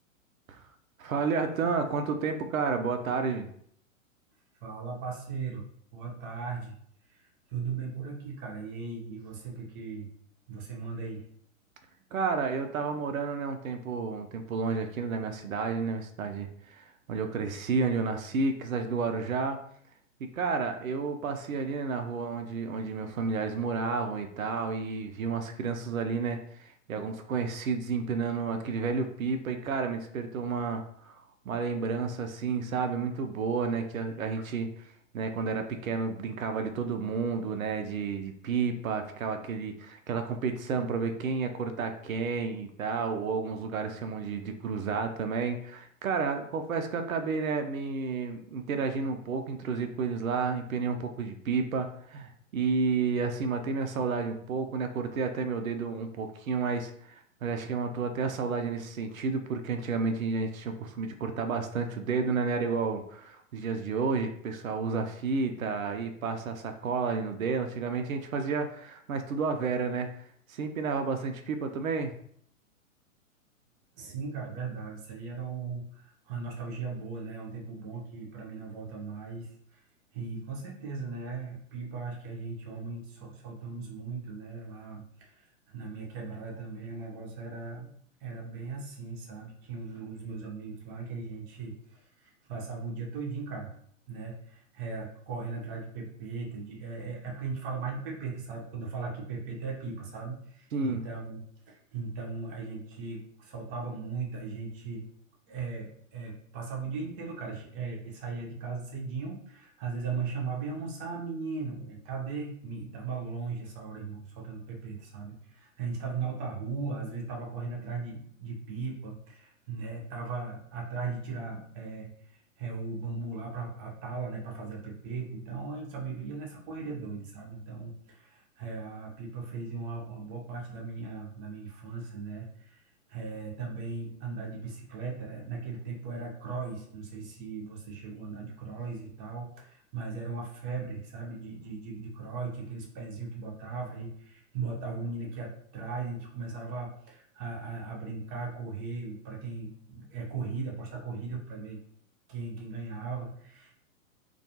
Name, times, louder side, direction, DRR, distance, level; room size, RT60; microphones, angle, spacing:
voice 1, 1.0-3.5 12.1-19.6 20.3-34.7 35.1-72.1 100.7-101.0, right 5 dB, 80° right, 6 dB, 0.5 m, -31 dB
voice 2, 4.6-6.8 7.1-10.1 10.5-11.3 73.9-79.8 80.1-87.9 88.2-93.7 94.1-101.4 101.7-105.1 105.5-151.8 152.3-153.7, right 4 dB, 25° right, -2 dB, 0.6 m, -38 dB
2.3 x 2.2 x 2.8 m, 0.64 s
hypercardioid pair, 115°, 40 cm